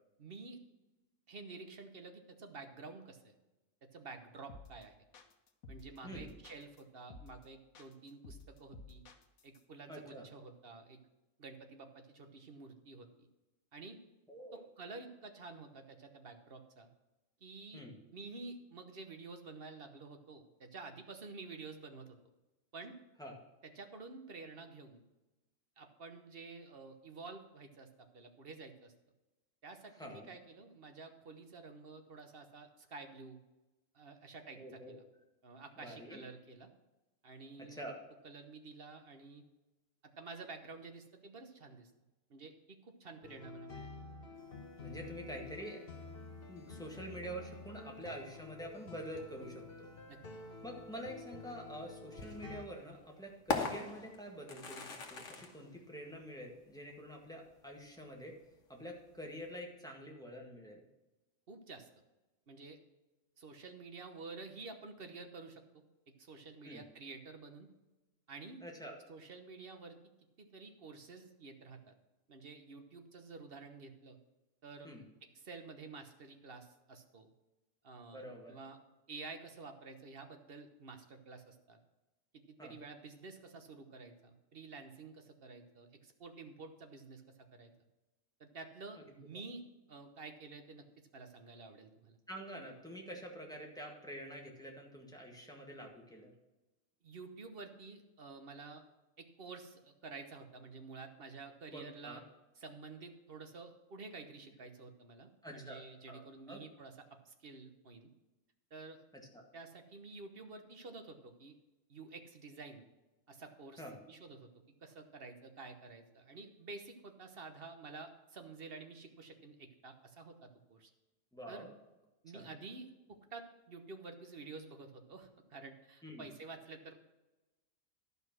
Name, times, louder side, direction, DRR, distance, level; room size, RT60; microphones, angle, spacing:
voice 1, 0.2-0.6 1.3-3.3 3.8-4.9 5.7-9.0 9.4-11.0 11.4-13.3 13.7-14.0 14.5-16.9 17.4-17.8 18.1-22.2 22.7-23.0 23.6-25.0 25.8-28.9 29.6-33.4 33.9-35.0 35.4-36.7 37.2-37.8 38.2-39.4 40.2-41.9 42.3-43.9 50.1-50.2 61.5-61.9 62.5-62.8 63.4-65.8 66.2-67.7 68.3-68.6 69.1-70.0 70.4-71.9 72.3-74.2 74.6-74.9 75.2-77.3 77.8-78.8 79.1-81.8 82.5-87.2 87.5-87.7 88.4-89.6 89.9-92.2 97.0-98.8 99.2-102.2 102.6-108.1 108.7-109.0 109.5-111.5 111.9-112.8 113.3-114.5 114.8-120.9 121.5-121.6 122.2-127.0, right 3 dB, 45° right, 6 dB, 1.1 m, -50 dB
sound 1, 4.5-4.8 5.1-6.8 7.1-7.4 7.7-9.6, left 3 dB, 85° left, 1.4 m, -53 dB
voice 2, 9.9-10.2 14.3-14.6 17.7-18.0 23.2-23.3 29.9-30.3 34.6-35.0 35.8-36.2 37.6-38.0 44.8-45.8 46.5-49.9 50.6-58.3 58.7-60.8 66.6-66.8 68.6-69.0 74.8-75.0 78.1-78.5 82.6-82.7 88.9-89.0 92.3-96.3 101.7-102.2 105.4-106.6 109.3-109.4 113.8-114.0 121.3-121.7 122.3-122.5 126.0-126.3, equal, 5° left, -1 dB, 1.7 m, -47 dB
sound 2, 43.2-52.7, left 3 dB, 45° left, 1.3 m, -50 dB
sound 3, 44.3-59.6, left 4 dB, 65° left, 1.6 m, -46 dB
11.5 x 5.5 x 6.1 m, 1.1 s
omnidirectional pair, 1.4 m